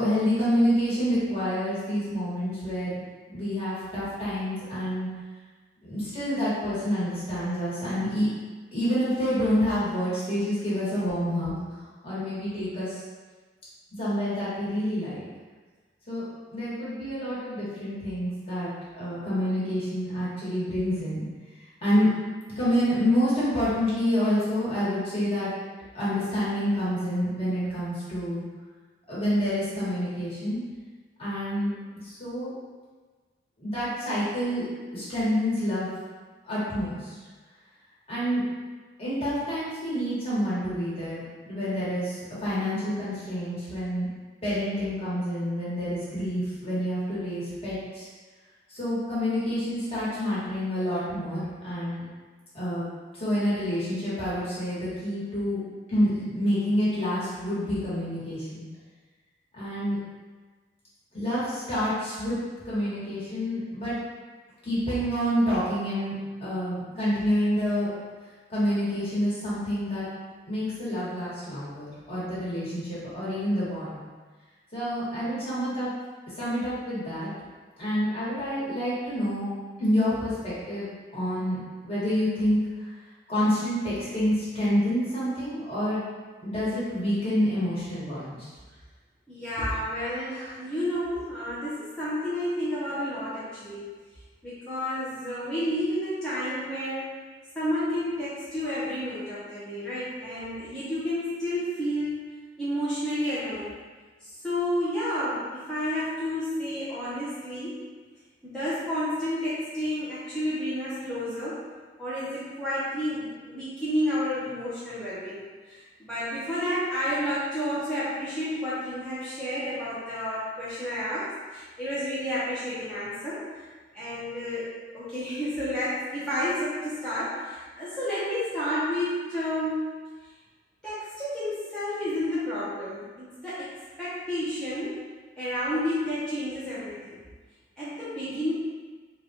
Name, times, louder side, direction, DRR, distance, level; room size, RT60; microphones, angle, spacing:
voice 1, 0.0-3.0 3.3-5.1 5.8-8.3 8.7-11.6 12.0-13.0 14.0-15.3 16.1-16.3 16.5-21.2 21.8-22.1 22.5-25.5 25.9-28.4 29.1-30.6 31.2-31.7 32.0-32.5 33.6-34.6 34.9-35.9 36.4-37.2 38.1-38.4 39.0-44.1 44.4-48.1 48.7-52.0 52.5-52.9 53.1-55.6 55.9-58.6 59.5-60.0 61.1-62.4 62.6-63.9 64.6-67.9 68.5-70.1 70.5-74.1 74.7-75.9 76.3-77.3 77.8-79.5 79.8-82.9 83.3-86.0 86.4-88.5, equal, 35° left, -10 dB, 1.4 m, -28 dB
voice 2, 89.3-93.9 94.4-97.1 97.5-102.2 102.6-103.8 104.4-107.9 108.4-111.6 112.0-115.4 115.7-123.5 123.9-130.0 130.8-133.7 134.0-135.0 135.4-137.2 137.8-138.5, equal, 5° left, -13 dB, 0.7 m, -30 dB
3.9 x 2.3 x 2.8 m, 1.4 s
head